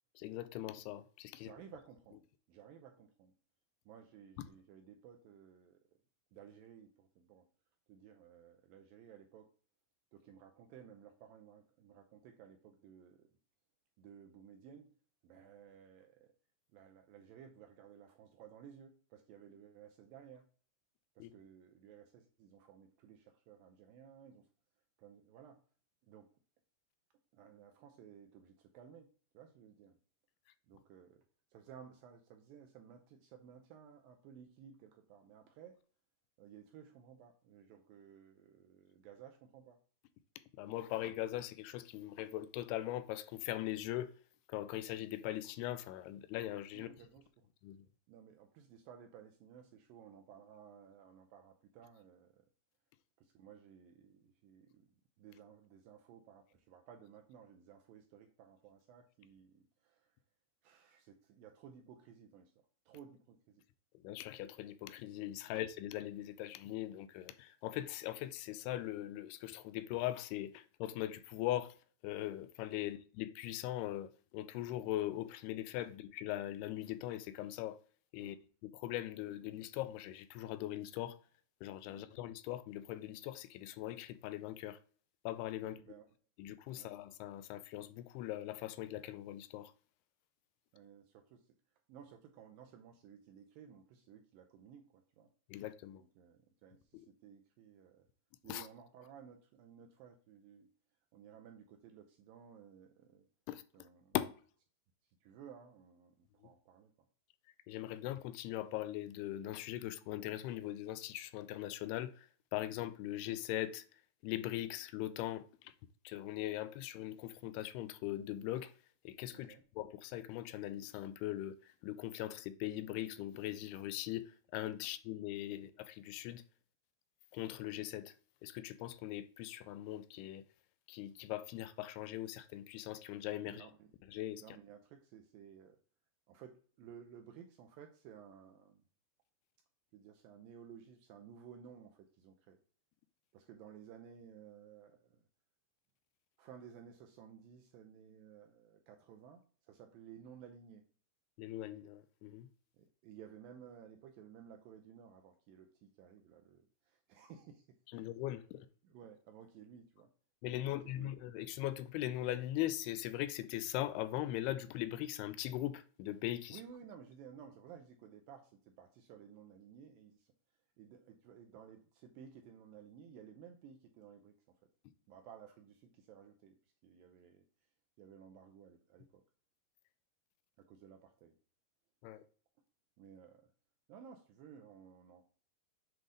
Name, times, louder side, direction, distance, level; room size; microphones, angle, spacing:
voice 1, 0.2-1.5 21.2-21.3 40.6-44.1 44.5-46.9 47.6-47.9 64.0-71.7 72.0-77.8 78.1-78.4 78.6-81.2 81.6-84.8 85.3-85.8 86.4-89.7 95.5-96.0 98.5-98.7 103.5-103.9 104.1-104.3 107.7-113.9 114.2-115.7 116.1-118.7 119.1-126.4 127.3-128.1 128.4-130.5 130.9-133.7 134.1-134.4 151.4-152.5 157.9-158.7 160.4-166.6 182.0-182.2, left 14 dB, 85° left, 2.4 m, -40 dB
voice 2, 1.4-3.3 3.9-5.8 6.3-7.5 7.9-9.5 10.1-13.3 14.0-14.9 15.2-16.3 16.7-20.5 21.2-24.5 25.0-25.6 26.0-26.3 27.3-30.0 30.7-31.3 31.5-35.8 36.4-39.8 46.7-47.5 48.1-52.5 53.2-54.9 55.2-60.2 60.6-63.6 65.5-65.6 72.8-73.0 78.2-78.4 81.9-82.1 85.6-86.1 86.7-87.0 90.7-91.6 91.9-95.3 96.0-98.1 98.4-100.7 101.1-103.3 103.7-104.2 105.0-106.9 119.3-119.6 133.5-133.9 134.4-135.8 136.3-138.8 139.9-142.6 143.3-145.2 146.4-150.9 152.7-158.1 158.8-160.1 160.6-161.2 166.5-170.3 170.8-174.7 175.1-176.6 176.8-177.7 178.0-179.2 180.6-181.3 183.0-183.5 183.9-185.2, right 8 dB, 80° right, 2.0 m, -56 dB
7.8 x 3.4 x 3.7 m
omnidirectional pair, 4.7 m